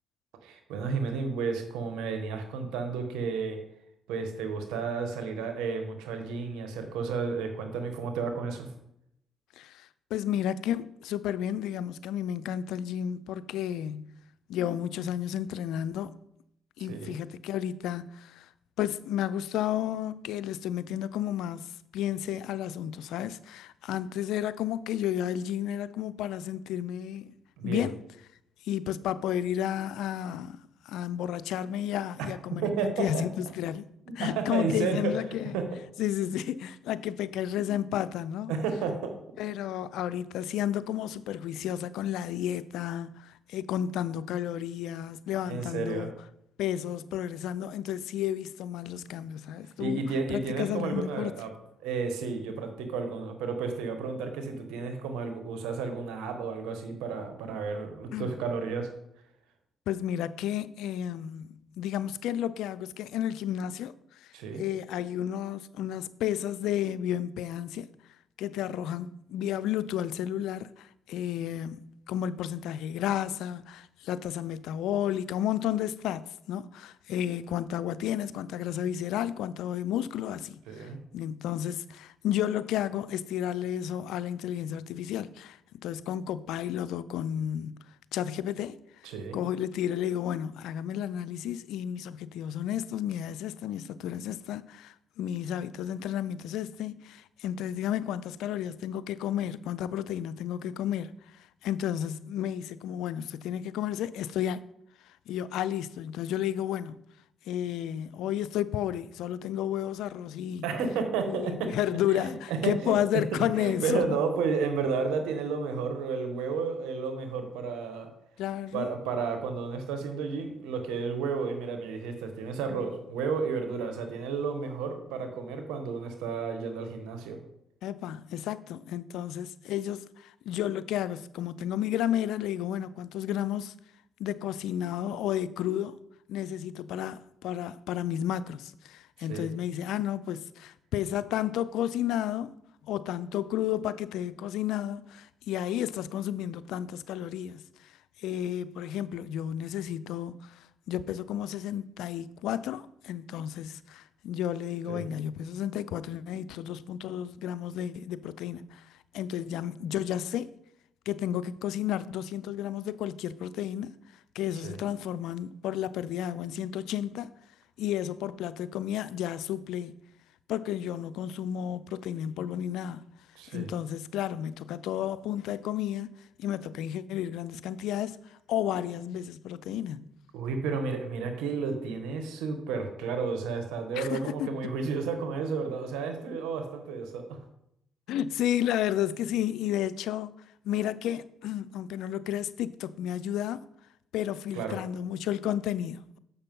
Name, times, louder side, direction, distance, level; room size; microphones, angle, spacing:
voice 1, 0.4-3.6 4.1-8.7 16.9-17.2 27.6-27.9 32.2-32.3 32.6-33.2 34.2-35.1 35.5-35.6 38.5-39.1 45.5-46.1 49.8-51.5 51.8-58.9 64.3-64.6 80.7-81.0 89.0-89.4 110.6-111.7 112.1-113.2 113.6-118.1 118.7-127.4 139.3-139.5 154.9-155.0 164.6-164.7 173.3-173.7 180.3-187.4 194.5-194.8, right 5 dB, 90° right, 1.2 m, -32 dB
voice 2, 9.6-14.1 14.5-16.2 16.8-18.5 18.8-27.3 27.6-28.0 28.6-30.6 30.9-35.5 36.0-38.5 39.4-46.1 46.6-50.0 50.3-51.3 58.1-58.3 59.9-63.9 64.2-67.9 68.4-87.8 88.1-88.8 89.3-104.6 105.3-107.0 107.5-110.7 111.3-114.2 118.4-118.9 127.8-133.7 134.2-136.0 136.3-142.5 142.8-147.9 148.2-158.9 159.1-160.5 161.1-164.0 164.4-167.3 167.8-169.9 170.5-173.1 173.5-176.1 176.4-178.2 178.5-180.1 183.9-184.5 188.1-190.3 190.6-193.6 194.1-196.2, left 11 dB, 85° left, 0.3 m, -32 dB
7.0 x 5.6 x 5.3 m
supercardioid pair, 60°, 0 cm